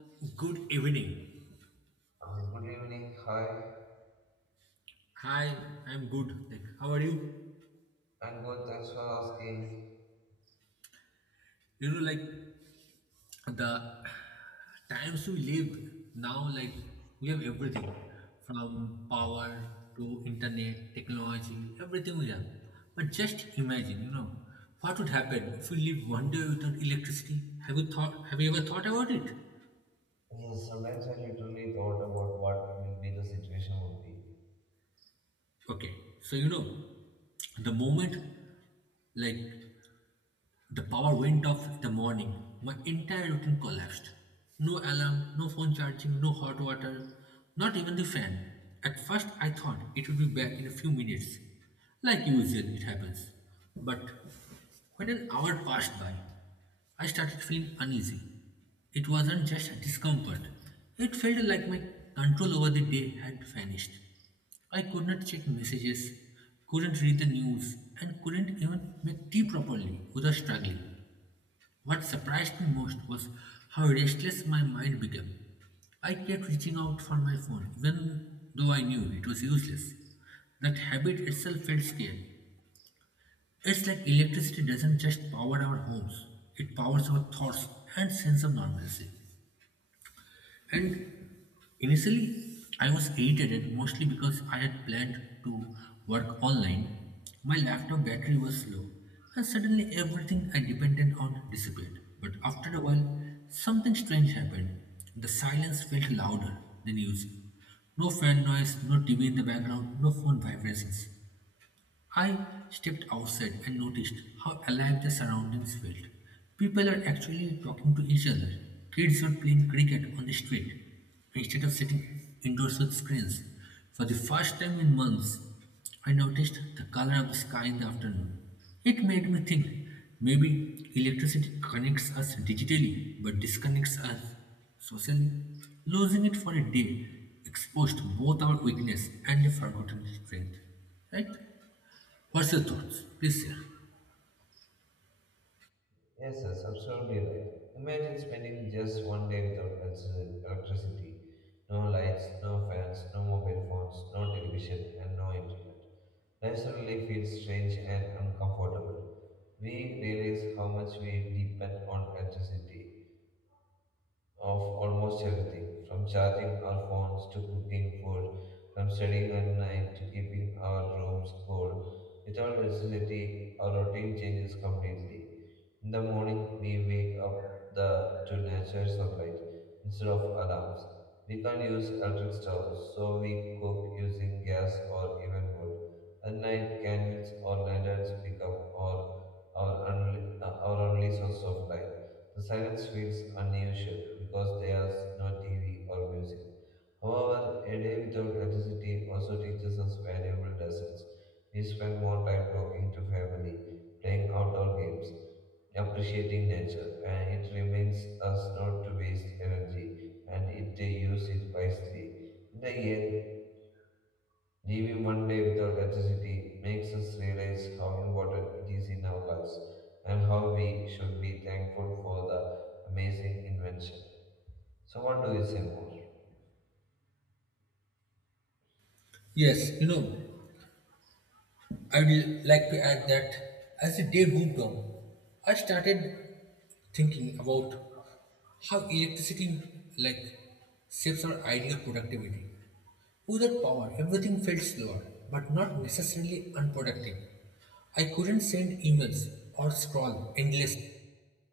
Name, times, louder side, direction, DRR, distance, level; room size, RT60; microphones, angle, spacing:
voice 1, 0.2-1.1 5.2-7.3 11.8-12.3 13.5-15.8 16.1-16.7 17.2-17.8 18.5-19.7 20.0-22.5 23.0-24.3 24.8-29.3 35.7-35.9 36.2-36.7 37.6-38.2 39.2-39.4 40.7-44.0 44.6-47.1 47.6-48.4 48.8-51.4 52.0-53.2 53.8-54.0 54.5-54.6 55.0-56.2 57.0-58.2 58.9-60.4 61.0-61.9 62.2-63.9 64.7-66.1 66.7-70.9 71.9-75.3 76.0-78.2 78.5-79.9 80.3-82.2 83.6-86.2 86.6-89.1 90.7-91.0 91.8-92.3 92.8-95.2 95.4-97.0 97.4-98.9 99.3-101.9 102.2-103.1 103.5-104.7 105.2-106.6 106.8-107.2 108.0-111.1 112.1-112.5 112.8-114.1 114.4-116.0 116.6-118.6 118.9-120.7 121.3-122.1 122.4-125.4 126.0-128.3 128.8-129.7 130.2-130.6 130.9-134.2 134.8-135.4 135.9-137.0 137.5-140.5 141.1-141.4 142.3-143.7 229.4-230.2 231.7-233.4 233.8-234.8 235.4-236.1 236.9-237.8 238.6-239.6 240.0-240.2 240.9-242.5 243.3-245.0 245.3-247.2 247.9-249.3 249.5-250.7, right 2 dB, 80° right, 6 dB, 1.9 m, -30 dB
voice 2, 2.2-3.6 8.2-9.7 19.2-19.3 30.3-34.2 102.2-102.3 146.2-147.5 147.7-151.1 151.7-155.8 156.4-159.0 159.6-162.8 164.4-168.3 168.8-171.8 172.3-175.3 175.8-179.4 179.8-180.8 181.3-185.7 186.2-189.1 189.5-191.9 192.3-196.4 197.0-201.0 201.5-203.6 204.0-205.0 205.7-209.9 210.3-212.1 212.5-213.2 214.6-219.6 220.0-222.5 222.8-224.0 224.9-225.9, equal, 60° right, 1 dB, 7.4 m, -34 dB
21.0 x 20.5 x 8.2 m, 1.4 s
head